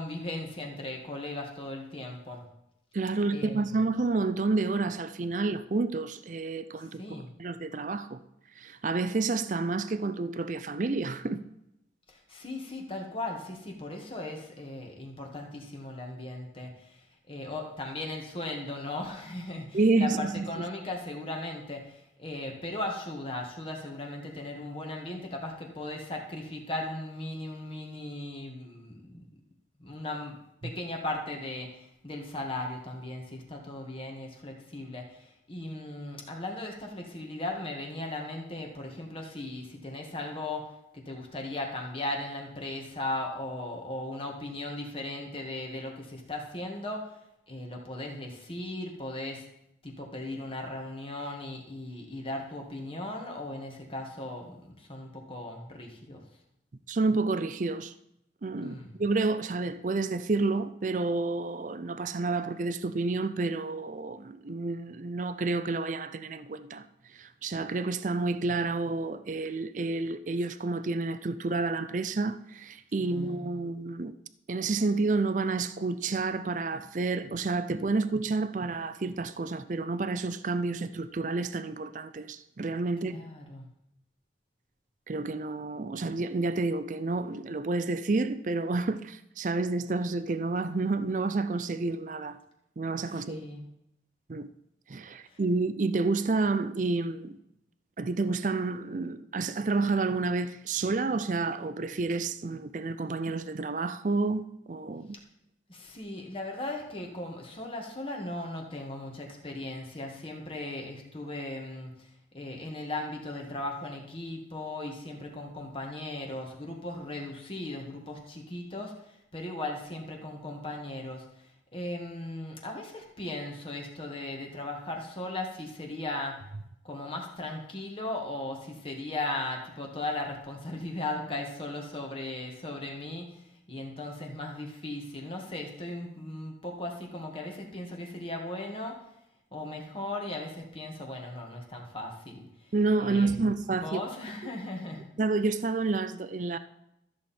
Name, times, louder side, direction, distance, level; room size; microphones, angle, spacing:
voice 1, 0.0-2.4 3.3-3.8 6.8-7.3 12.1-17.0 17.3-29.3 29.8-30.4 30.6-40.6 40.9-47.1 47.5-49.4 49.8-56.2 58.6-58.9 73.0-73.5 83.0-83.6 93.0-93.7 95.3-95.4 105.7-112.1 112.3-121.2 121.7-126.3 126.8-133.3 133.7-138.9 139.5-142.5 143.0-143.3 143.7-145.1, left 2 dB, 30° left, 1.7 m, -37 dB
voice 2, 2.9-7.0 7.4-8.2 8.6-11.5 19.7-20.6 56.9-57.9 58.4-66.9 67.1-74.1 74.5-83.2 85.1-92.4 92.8-93.4 94.3-94.5 94.9-97.4 98.0-105.2 142.7-144.0 144.4-144.5 145.2-146.6, right 3 dB, 45° right, 0.5 m, -29 dB
13.5 x 7.3 x 4.3 m
head